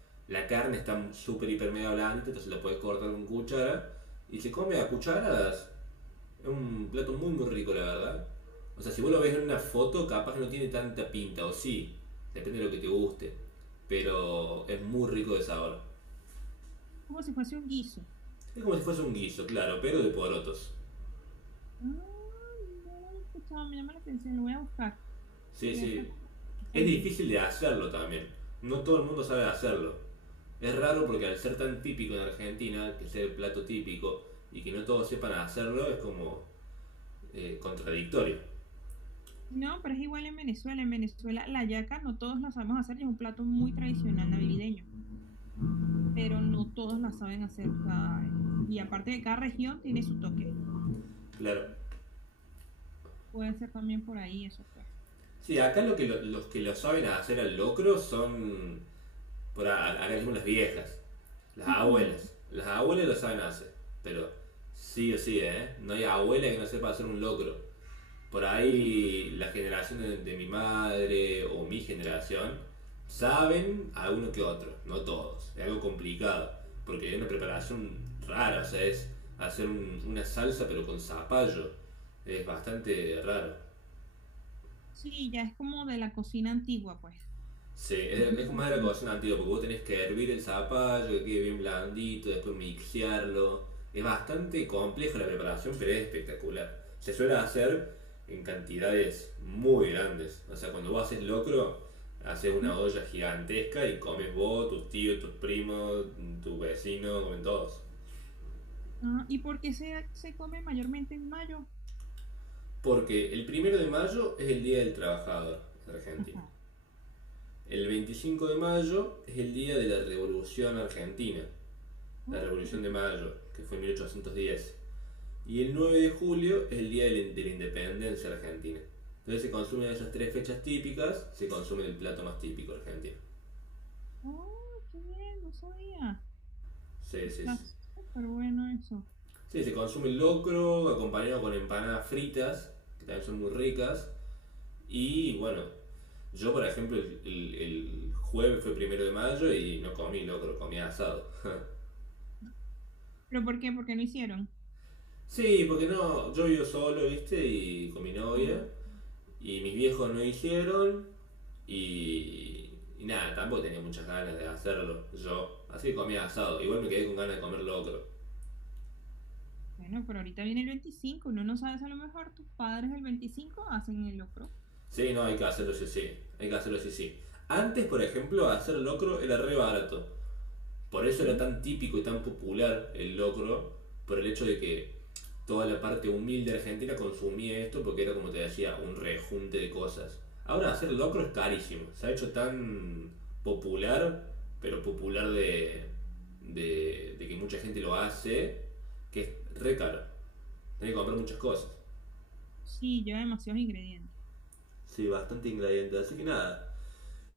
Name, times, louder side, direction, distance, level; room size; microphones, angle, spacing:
voice 1, 0.3-3.9 4.3-5.6 6.4-8.2 8.8-11.9 12.3-13.3 13.9-15.8 18.6-20.6 25.6-26.1 26.7-28.3 28.6-30.0 30.6-34.2 34.5-36.4 37.3-38.4 51.4-51.7 55.5-58.8 59.6-60.9 61.6-63.7 64.0-64.3 64.8-67.6 68.3-72.6 73.1-76.5 76.9-81.7 82.3-83.6 87.8-93.6 93.9-96.7 97.0-97.9 98.3-101.8 102.2-107.8 112.8-116.4 117.7-121.5 122.3-123.4 123.7-124.7 125.5-128.8 129.3-133.1 137.1-137.6 139.5-142.7 143.1-144.1 144.9-145.7 146.3-151.7 155.3-158.7 159.4-161.0 161.7-162.5 163.0-168.0 174.9-176.1 176.4-177.1 177.5-180.1 180.9-183.7 184.1-184.9 185.5-190.1 190.5-193.1 193.4-194.2 194.6-195.9 196.4-198.6 199.1-200.0 200.8-201.7 205.0-206.6, right 2 dB, 75° right, 1.2 m, -32 dB
voice 2, 17.1-18.0 21.8-23.3 23.5-25.0 25.6-25.9 26.7-27.0 39.5-44.9 46.2-48.3 48.7-50.5 53.3-54.8 61.7-62.1 68.7-68.9 85.0-87.2 88.2-88.9 102.6-102.8 109.0-111.6 116.2-116.5 122.3-122.8 134.2-136.2 137.2-139.1 152.4-152.5 153.3-154.5 158.4-158.7 169.8-172.3 172.6-174.5 181.2-181.4 202.7-204.1, right 4 dB, 35° right, 0.3 m, -37 dB
Telephone, 43.4-44.6 44.9-45.2 45.6-51.7, left 5 dB, 70° left, 0.5 m, -33 dB
4.2 x 3.8 x 2.6 m
head